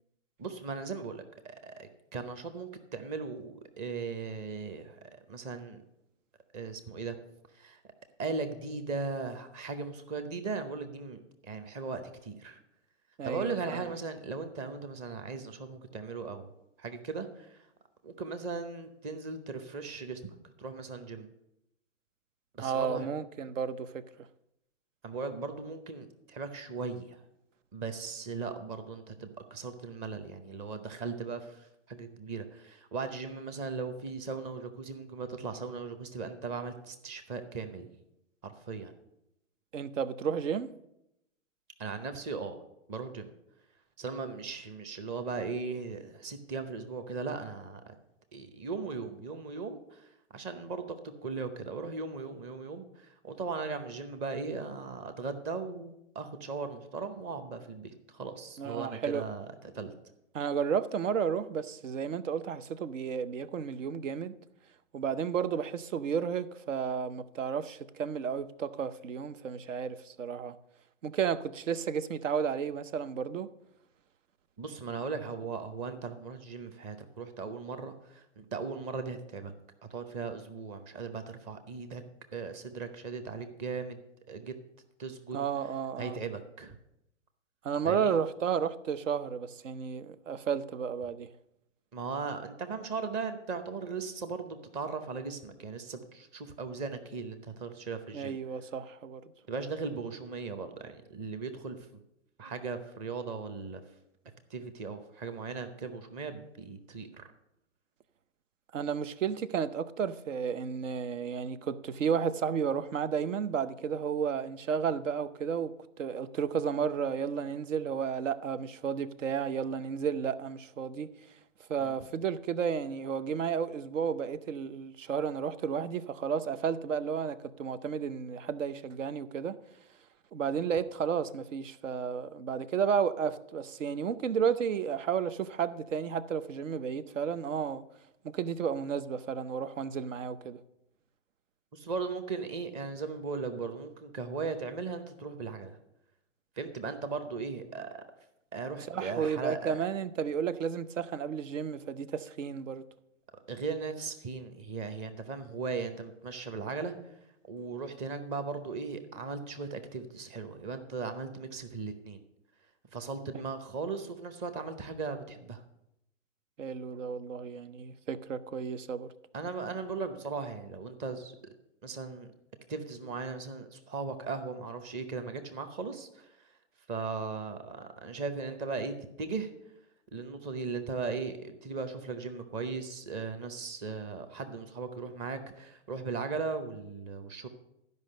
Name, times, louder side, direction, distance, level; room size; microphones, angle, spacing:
voice 1, 0.4-5.0 5.3-5.8 6.5-7.2 7.6-7.8 8.2-12.6 13.2-16.5 16.8-17.6 18.0-21.3 22.6-23.1 25.0-27.2 27.7-37.9 38.4-38.9 41.8-42.6 42.9-43.3 44.0-48.0 48.3-50.0 50.3-59.9 74.6-79.5 79.9-82.0 82.3-84.0 84.3-84.5 85.0-85.4 86.0-86.7 87.8-88.2 91.9-98.4 99.5-102.0 102.4-103.8 104.5-107.3 121.8-121.9 141.7-145.8 146.6-148.0 148.5-149.8 153.5-156.9 157.5-162.2 162.9-165.6 169.3-171.3 171.8-172.3 172.7-176.3 176.9-179.5 180.1-187.5, right 4 dB, 15° right, 0.7 m, -38 dB
voice 2, 13.2-13.9 22.6-24.0 39.7-40.7 58.6-59.3 60.3-64.3 64.9-70.6 71.0-73.5 85.3-86.2 87.6-91.3 98.1-99.2 108.7-115.7 116.0-121.1 121.7-129.6 130.3-137.8 138.2-140.6 148.8-152.8 166.6-169.1, right 7 dB, 75° right, 0.8 m, -32 dB
12.0 x 5.4 x 6.5 m
hypercardioid pair, 145°, 38 cm